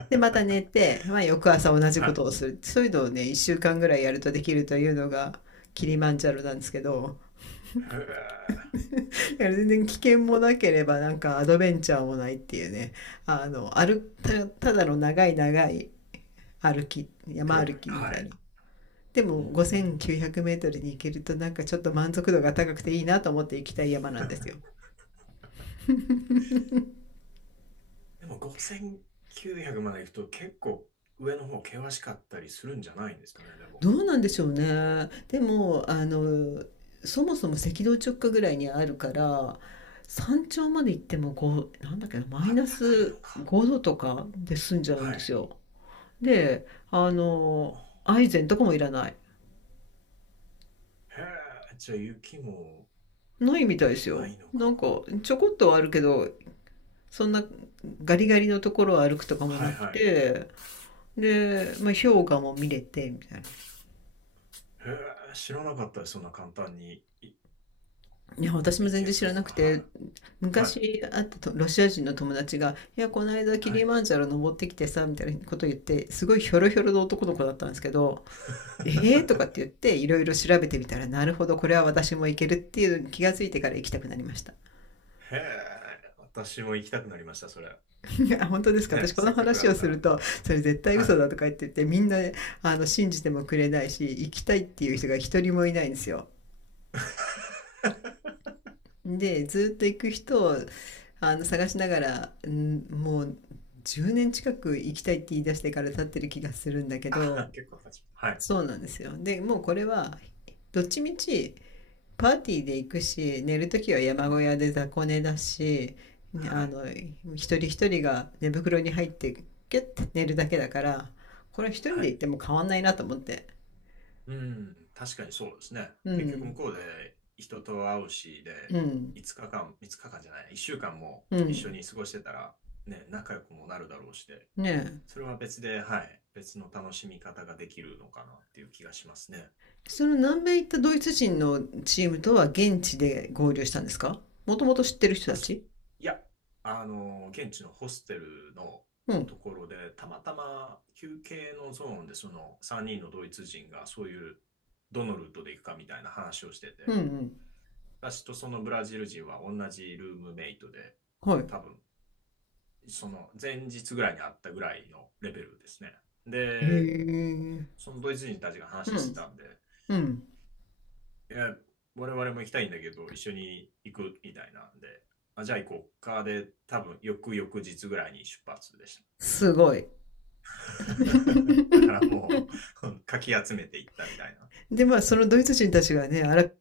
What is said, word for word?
でまた寝て、まあ、翌朝同じことをする、はい、そういうのをねいっしゅうかんぐらいやるとできるというのがキリマンジャロなんですけど全然危険もなければなんかアドベンチャーもないっていうね、あの歩 た, ただの長い長い歩き山歩きみたいな、はい、でもごせんきゅうひゃくメートルに行けるとなんかちょっと満足度が高くていいなと思って行きたい山なんですよでもごせんきゅうひゃくまで行くと結構上の方険しかったりするんじゃないんですかね。でもどうなんでしょうね。でもあのそもそも赤道直下ぐらいにあるから山頂まで行ってもごなんだっけマイナスごどとかで済んじゃうんですよ、はい、であのアイゼンとかもいらない。へえ、じゃあ雪もないみたいですよ。ないのか。なんかちょこっとはあるけどそんなガリガリのところを歩くとかもなくて、はいはい、で、まあ、氷河も見れてみたいな。へえ、知らなかったです、そんな簡単に。いや私も全然知らなくて、昔会ったとロシア人の友達が「いやこの間キリマンジャロ登ってきてさ」みたいなことを言って、すごいひょろひょろの男の子だったんですけど「えー?」とかって言っていろいろ調べてみたら、なるほどこれは私も行けるっていう気がついてから行きたくなりました。へえ、私も行きたくなりました、それ。いや本当ですか。私この話をするとそれ絶対嘘だとか言ってて、みんなあの信じてもくれないし、行きたいっていう人が一人もいないんですよでずっと行く人をあの探しながら、んもうじゅうねん近く行きたいって言い出してから経ってる気がするんだけど結構経ち、はい、そうなんですよ。でもうこれはどっちみちパーティーで行くし、寝るときは山小屋で雑魚寝だし、あの一人一人が寝袋に入ってキュッて寝るだけだから、これは一人で行っても変わんないなと思って、はい、うん確かにそうですね、うん、結局向こうで人と会うしで、うん、いつかかんいつかかんじゃないいっしゅうかんも一緒に過ごしてたら、うんね、仲良くもなるだろうしで、ね、それは別で、はい、別の楽しみ方ができるのかなっていう気がしますね。その南米行ったドイツ人のチームとは現地で合流したんですか？もともと知ってる人たち？いや、あの現地のホステルのところで、うん、たまたま休憩のゾーンでそのさんにんのドイツ人がそういうどのルートで行くかみたいな話をしてて、うんうん、私とそのブラジル人は同じルームメイトで、はい、多分その前日ぐらいに会ったぐらいのレベルですね。でそのドイツ人たちが話してたんで、うんうん、いや我々も行きたいんだけど一緒に行くみたいなんで、あじゃあ行こうかで、多分翌々日ぐらいに出発でした。すごいだからもうかき集めていったみたいな。でまあそのドイツ人たちがね、あら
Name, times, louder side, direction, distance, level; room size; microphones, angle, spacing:
voice 1, 0.1-5.4 5.8-7.1 7.4-7.9 8.5-15.9 16.6-18.3 19.1-24.2 25.7-26.9 33.8-36.7 37.0-45.5 45.9-47.8 48.1-49.1 53.4-56.3 57.1-60.5 61.2-63.5 68.4-69.9 70.4-78.4 78.8-84.4 88.0-96.2 99.0-103.4 103.9-107.4 108.5-110.2 110.7-111.5 112.2-115.9 116.3-119.4 119.7-121.1 121.6-123.4 126.1-126.5 128.7-129.1 131.3-131.7 134.6-135.0 139.9-144.2 144.5-145.6 149.1-149.3 156.9-157.3 161.2-161.5 166.6-167.6 168.9-169.1 169.9-170.2 179.2-179.9 180.8-182.4 184.0-184.2 184.7-186.5, left 4 dB, 75° left, 0.5 m, -25 dB
voice 2, 7.8-8.7 17.5-18.2 19.4-20.0 23.9-24.5 28.2-29.0 29.3-30.8 31.2-33.8 42.4-43.4 45.0-45.3 47.0-47.8 51.1-52.8 54.1-54.8 59.5-60.0 64.8-67.3 68.8-69.8 70.5-70.7 73.6-73.8 78.3-79.2 85.2-87.8 88.9-89.9 90.8-91.1 96.9-98.7 107.1-107.6 108.2-108.4 114.2-114.4 116.4-116.7 121.9-122.1 124.3-127.1 127.4-128.7 129.4-131.2 131.5-132.5 132.9-134.4 135.2-139.5 145.3-145.4 146.0-146.3 146.6-148.8 149.3-154.3 154.9-156.9 158.0-160.9 161.5-161.7 162.8-165.9 166.3-166.9 167.9-169.5 171.3-171.6 172.0-175.0 175.4-179.0 180.4-181.4 181.9-184.5, right 3 dB, 60° right, 0.6 m, -38 dB
sound 1, 59.1-59.9 60.6-60.9 61.6-61.9 62.6-62.8 63.4-63.8 64.5-64.6, left 3 dB, 25° left, 1.0 m, -47 dB
2.3 x 2.1 x 2.9 m
head